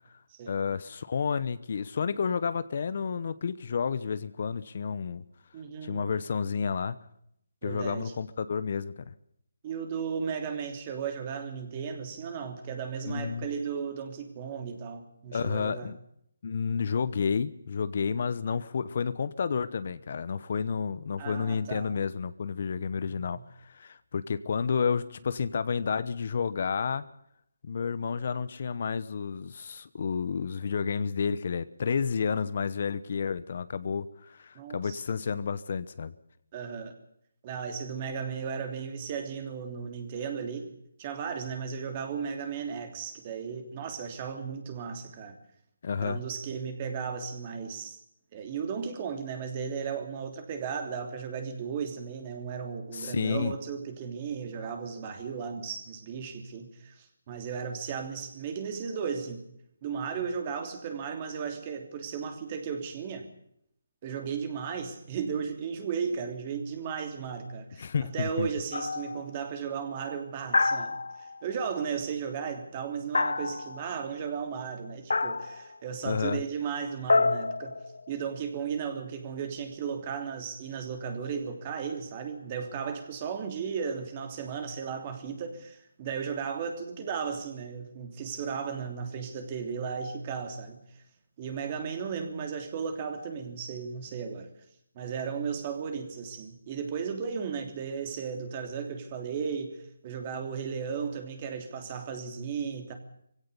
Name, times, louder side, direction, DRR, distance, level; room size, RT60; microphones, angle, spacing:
voice 1, 0.5-5.2 5.8-7.0 7.6-9.1 13.1-13.5 15.3-16.0 16.4-27.0 27.6-36.1 45.8-46.2 52.9-53.5 67.8-68.5 76.0-76.4, left 6 dB, 45° left, 15 dB, 1.0 m, -30 dB
voice 2, 5.5-6.1 7.6-8.1 9.6-15.9 21.2-21.9 23.0-23.4 34.5-35.0 36.5-36.9 37.4-40.7 41.0-45.4 46.0-48.0 48.3-59.5 59.8-63.3 64.0-77.8 78.1-90.8 91.4-94.5 94.9-102.9, right 6 dB, 25° right, 6 dB, 3.1 m, -35 dB
sound 1, 68.7-69.2 70.5-71.5 73.1-73.9 75.1-75.7 77.1-78.4, left 3 dB, 80° left, 0.9 m, -27 dB
22.5 x 16.5 x 7.0 m, 0.73 s
hypercardioid pair, 165°, 0 cm